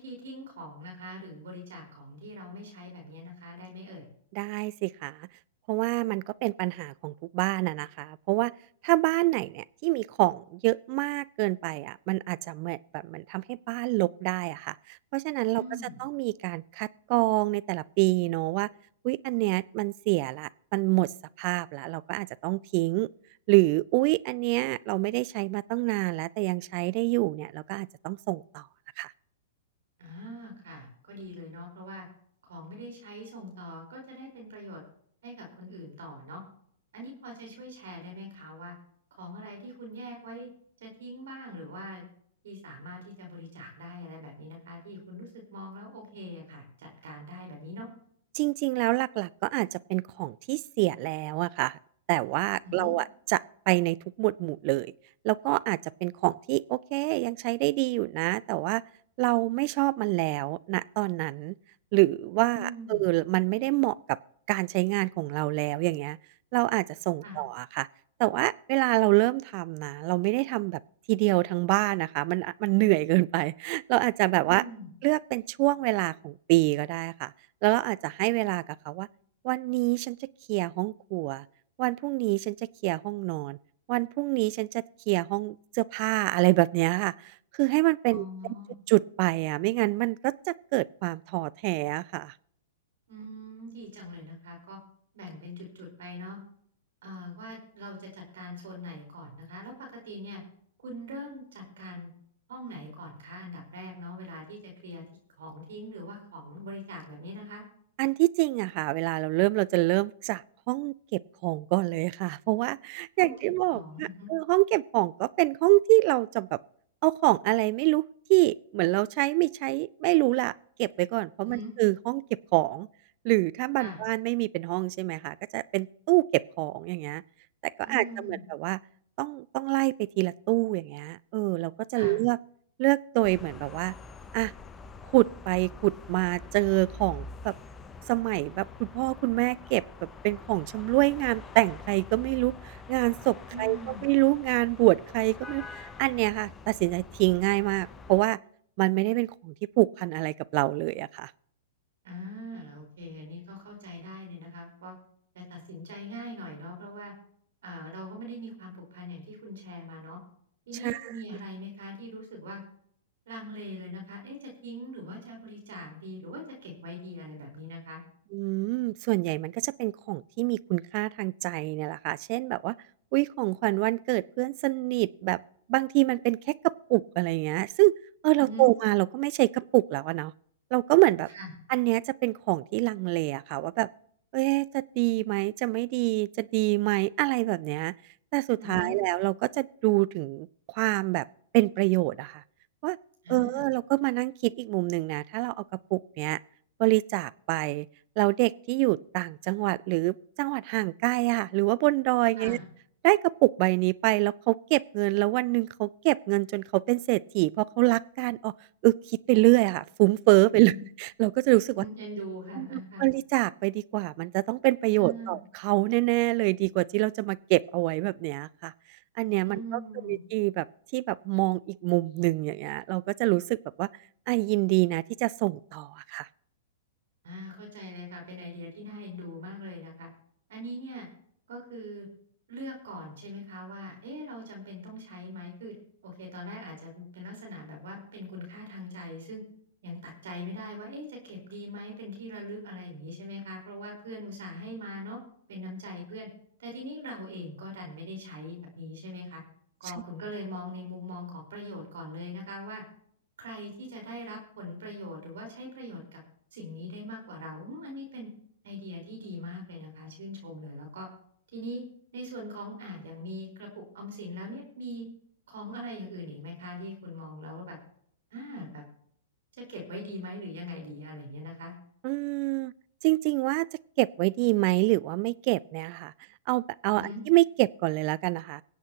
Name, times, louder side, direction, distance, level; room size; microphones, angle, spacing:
voice 1, 0.0-4.1 15.5-16.0 30.0-32.1 32.5-34.8 35.2-36.4 36.9-38.7 39.2-40.5 40.8-42.0 42.4-47.9 52.6-52.9 62.5-63.1 67.2-67.4 74.4-74.9 88.1-88.7 93.1-94.8 95.1-96.4 97.0-100.4 100.8-102.1 102.5-105.0 105.4-107.6 113.2-113.3 113.7-114.3 121.4-121.7 123.8-124.0 127.8-128.4 131.9-132.2 143.5-144.0 152.0-154.9 155.3-157.1 157.6-160.2 160.7-162.6 163.3-168.0 178.4-178.7 181.3-181.5 188.6-188.9 193.2-193.6 202.4-202.6 210.5-210.8 211.7-213.1 214.9-215.4 219.4-220.2 227.2-230.1 230.5-231.1 231.5-232.1 232.5-235.7 236.0-239.4 239.8-245.2 245.5-246.3 246.6-249.4 249.8-252.8 253.4-256.2 256.5-258.3 258.6-261.1 261.5-261.8 262.1-263.7 263.9-265.1 265.5-267.8 268.3-268.8 269.6-271.7 276.9-277.2, equal, 65° right, 4.6 m, -41 dB
voice 2, 4.3-5.3 5.7-8.5 8.8-14.8 15.1-15.6 16.0-18.7 19.0-21.1 21.4-23.1 23.5-28.6 29.0-29.1 48.3-51.8 52.1-53.4 53.7-54.9 55.2-58.8 59.2-61.5 61.9-64.2 64.5-66.2 66.5-67.9 68.2-70.8 71.1-74.6 75.0-77.3 77.6-79.1 79.4-81.4 81.8-82.6 82.8-83.6 83.9-87.1 87.6-88.2 88.9-92.3 108.0-110.4 110.7-116.6 117.0-118.0 118.3-120.5 120.8-122.9 123.2-127.2 127.6-128.8 129.2-132.4 132.8-133.9 134.3-134.5 135.1-137.5 138.1-139.8 140.2-143.8 144.0-148.4 148.8-151.3 160.8-161.4 168.3-172.7 173.1-175.4 175.7-177.9 178.2-180.3 180.7-181.3 181.7-183.9 184.3-187.9 188.3-190.5 190.7-191.3 191.5-192.4 192.8-193.0 193.3-195.6 195.9-196.4 196.8-197.9 198.2-202.6 203.0-208.5 208.8-210.7 211.0-211.8 212.6-218.7 219.2-220.6 220.9-223.9 224.3-226.3 272.0-272.7 273.0-273.7 274.0-276.1 276.5-278.6, right 22 dB, 45° right, 0.3 m, -26 dB
sound 1, 133.2-148.2, left 3 dB, 20° left, 0.8 m, -45 dB
24.0 x 8.2 x 2.9 m
figure-of-eight pair, 105°, 0 cm